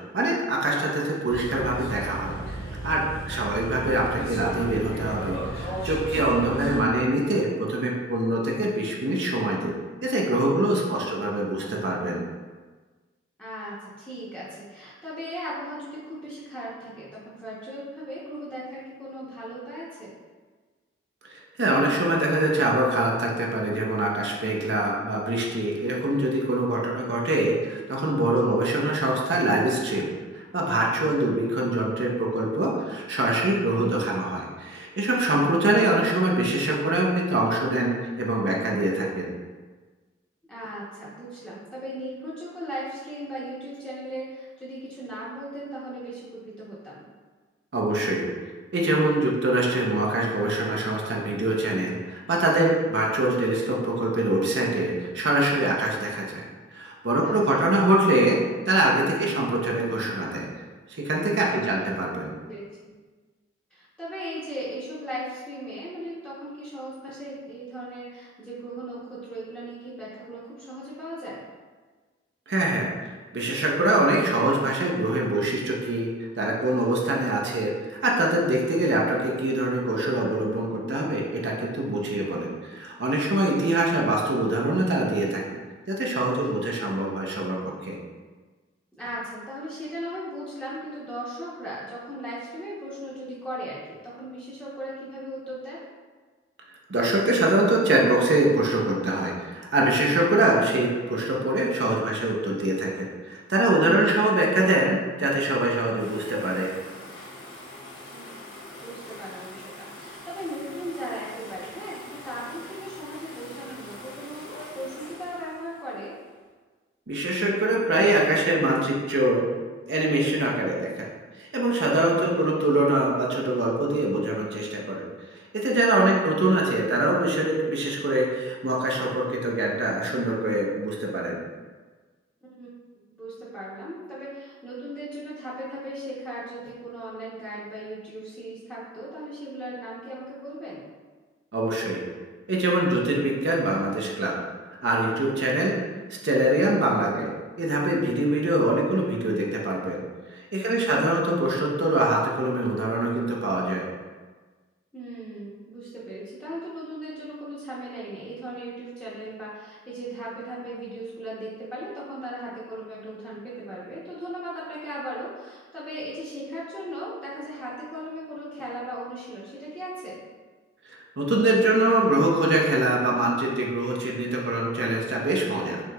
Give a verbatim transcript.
মানে আকাশটা যাতে পরিষ্কারভাবে দেখা হয়। আর স্বাভাবিকভাবে আপনাকে রাতে বের হতে হবে। চোখকে অন্ধকারে মানিয়ে নিতে প্রথমে পনেরো থেকে বিশ মিনিট সময় দিন। এতে গ্রহগুলো স্পষ্টভাবে বুঝতে পারবেন। আচ্ছা ঠিক আছে। তবে আবহাওয়া যদি খুব বেশি খারাপ থাকে তখন ভার্চুয়াল ভাবে গ্রহ দেখার কি কোনো ভালো উপায় আছে? হ্যাঁ, অনেক সময় দেখা যাচ্ছে আবহাওয়া খারাপ থাকতে পারে। যেমন আকাশ মেঘলা বা বৃষ্টি এরকম যদি কোনো ঘটনা ঘটে, তখন বড় জি। গবেষণা সংস্থা লাইভ স্ট্রিম বা ভার্চুয়াল দূরবীক্ষণ যন্ত্রের প্রকল্প সরাসরি গ্রহ দেখানো হয়। এসব সম্প্রচারে অনেক সময় বিশেষজ্ঞরাও কিন্তু অংশ নেন এবং ব্যাখ্যা দিয়ে থাকেন। আচ্ছা বুঝলাম। তবে নির্ভরযোগ্য লাইভ স্ট্রিম বা ইউটিউব চ্যানেলের যদি কিছু নাম বলতেন তাহলে বেশ উপকৃত হতাম। অবশ্যই। এই যেমন যুক্তরাষ্ট্রের মহাকাশ গবেষণা সংস্থার ভিডিও চ্যানেল বা তাদের ভার্চুয়াল টেলিস্কোপ প্রকল্পের ওয়েবসাইটে সরাসরি আকাশ দেখা যায়। বড় কোনো আচ্ছা ঘটনা ঘটলে তারা আগে থেকে সম্প্রচারের ঘোষণা দেয়। সেখান থেকে আপনি জানতে পারবেন। বুঝতে পেরেছি। তবে এই যে এইসব লাইভ স্ট্রিমে মানে তখন কি সহজ ভাষায় এই ধরনের যে গ্রহ নক্ষত্র এগুলা নিয়ে কি ব্যাখ্যাগুলো খুব সহজে পাওয়া যায়? হ্যাঁ, হ্যাঁ। বিশেষজ্ঞরা অনেক সহজ ভাষায় গ্রহের বৈশিষ্ট্য কী, তারা কোন অবস্থানে আছে, আর তাদের দেখতে গেলে আপনাকে কী ধরনের কৌশল অবলম্বন করতে হবে, এটা কিন্তু বুঝিয়ে বলেন। অনেক সময় ইতিহাস আর বাস্তব উদাহরণও তারা দিয়ে থাকেন, যাতে সহজে বোঝা সম্ভব হয় সবার পক্ষে। আচ্ছা, তাহলে সেটা না হয় বুঝলাম। কিন্তু দর্শকরা যখন লাইভ স্ট্রিমে প্রশ্ন যদি করে আরকি, তখন বিশেষজ্ঞরা কিভাবে উত্তর দেন? দর্শকদের সাধারণত চ্যাট বক্সে প্রশ্ন করতে হয়, আর বিশেষজ্ঞরা সেই প্রশ্ন পড়ে সহজ ভাষায় উত্তর দিয়ে থাকেন। তারা উদাহরণ সহ ব্যাখ্যা দেন, যাতে সবাই সহজে বুঝতে পারে। বুঝতে পারলাম বিষয়টা। তবে নতুন যারা একেবারে, হ্যাঁ? তো তাদের জন্য সহজে বোঝানোর মতো কোনো কৌশল কি তারা ব্যবহার করে? বিশেষজ্ঞরা প্রায়ই আকাশের মানচিত্র অ্যানিমেশন আকারে দেখায় এবং সাধারণত কোনো তুলনা বা ছোট গল্প দিয়ে বোঝানোর চেষ্টা করেন। এতে যারা অনেক নতুন আছে তারাও বিশেষ বিশেষ করে মহাকাশ সম্পর্কিত জ্ঞানটা সুন্দর করে বুঝতে পারেন। হুম, বুঝতে পারলাম। তবে নতুনদের জন্য ধাপে, ধাপে শেখার যদি কোনো অনলাইন গাইড বা YouTube সিরিজ থাকতো, তাহলে সেগুলার নাম কি আমাকে বলবেন? অবশ্যই। এই যেমন জ্যোতির্বিজ্ঞান বাংলাদেশ ক্লাব আর YouTube channel Stellarium Bangla guide. এ ধাপে ভিডিও ভিডিও অনেকগুলো ভিডিও দেখতে পারবেন। এখানে সাধারণত প্রশ্নোত্তর ও হাতে কলমে উদাহরণও কিন্তু পাওয়া যায়। হুম, বুঝতে পেরেছি। তাহলে তো নতুনদের জন্য কোনো ঝামেলাই নেই। এই ধরনের YouTube চ্যানেল বা এই যে ধাপে, ধাপে ভিডিওস গুলা দেখতে পারলে তখন তারা হাতে কলমে একটা উদাহরণ পেতে পারবে। তো ধন্যবাদ আপনাকে আবারও। তবে এই যে শেখার জন্য দেখা যায় হাতে কলমে কোনো খেলা বা অনুশীলন সেটা কি আছে? নতুনদের জন্য গ্রহ খোঁজা খেলা বা মানচিত্রে গ্রহ চিহ্নিতকরণ চ্যালেঞ্জটা বেশ মজার।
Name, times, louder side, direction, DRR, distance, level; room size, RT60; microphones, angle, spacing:
voice 1, 0.0-9.8 10.0-12.2 21.3-30.1 30.3-37.9 38.2-39.3 47.7-48.2 48.7-56.4 56.7-58.4 58.7-60.5 61.0-62.3 72.5-72.9 73.3-76.1 76.4-85.6 85.9-88.0 96.9-106.7 117.1-119.4 119.9-121.1 121.4-125.1 125.5-131.4 141.5-142.0 142.5-144.4 144.8-145.8 146.2-147.3 147.6-150.0 150.3-153.9 170.9-175.8, right 1 dB, 80° right, -2 dB, 0.7 m, -24 dB
sound 1, 1.3-6.8, right 1 dB, 60° left, 1.1 m, -34 dB
voice 2, 6.1-6.5 10.9-11.2 13.4-20.1 28.4-28.6 40.5-47.1 57.2-57.6 59.2-59.4 61.6-61.9 62.5-62.9 63.7-71.5 82.0-82.3 86.3-86.6 89.0-95.8 104.0-104.2 108.1-108.3 108.8-116.2 122.0-122.3 126.1-126.2 132.4-132.7 133.1-140.9 150.8-151.0 154.9-170.2, right 1 dB, 5° left, -9 dB, 0.9 m, -37 dB
sound 2, 106.0-116.4, left 1 dB, 85° left, 1.1 m, -43 dB
6.0 x 2.9 x 2.3 m, 1.3 s
head